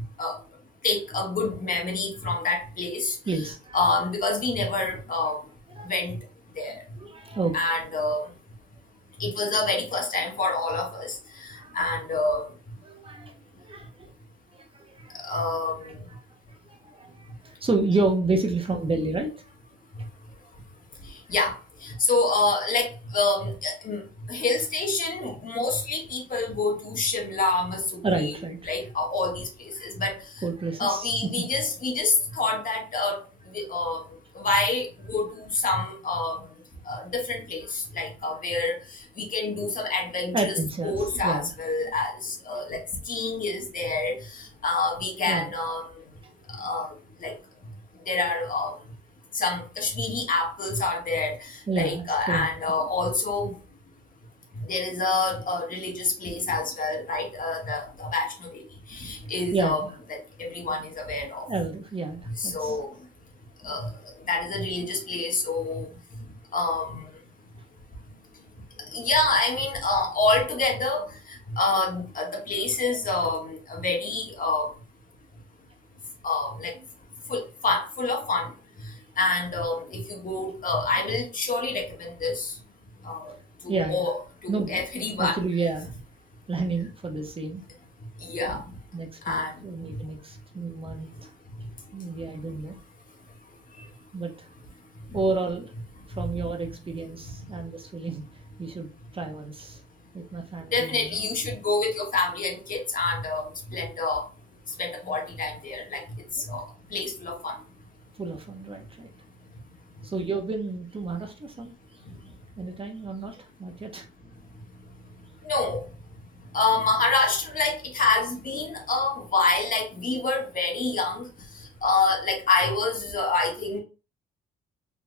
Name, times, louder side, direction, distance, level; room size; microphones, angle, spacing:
voice 1, 0.8-3.4 3.7-5.4 5.8-6.2 6.6-6.8 7.5-8.3 9.2-12.4 15.2-15.9 19.9-20.0 21.3-21.6 21.8-24.0 24.3-28.3 28.7-29.5 29.8-30.4 30.8-33.2 33.5-34.0 34.3-36.4 36.9-38.7 39.2-40.6 40.8-45.9 46.6-46.9 47.2-47.3 48.1-48.7 49.3-53.6 54.6-58.5 58.9-61.5 62.2-62.9 63.6-63.9 64.3-65.9 66.5-67.0 68.9-74.7 76.2-76.7 77.3-78.5 79.2-82.5 83.0-83.3 83.6-85.4 88.2-88.6 89.2-89.5 89.9-90.0 96.1-96.3 97.4-97.5 100.7-104.2 104.8-106.0 106.5-106.6 106.9-107.5 115.4-115.8 116.5-121.3 121.8-123.8, left 3 dB, 45° left, 1.5 m, -27 dB
voice 2, 3.2-3.9 5.7-6.0 6.6-6.7 7.0-8.1 10.2-10.6 11.5-11.9 12.8-14.1 14.5-15.3 15.8-16.2 16.7-19.3 24.4-24.5 28.0-28.7 29.7-31.5 32.3-32.4 40.3-41.5 42.5-42.6 45.3-45.5 51.7-52.5 52.8-52.9 59.3-59.9 61.5-62.8 76.7-76.8 83.7-84.1 84.5-84.8 85.2-85.9 86.5-87.6 88.9-91.3 91.9-92.8 94.1-94.5 95.1-95.7 96.2-98.2 98.6-99.8 100.1-101.3 108.2-109.1 110.0-111.7 112.6-114.0, right 3 dB, 25° right, 0.8 m, -31 dB
4.3 x 4.0 x 2.2 m
cardioid pair, 90°, 20 cm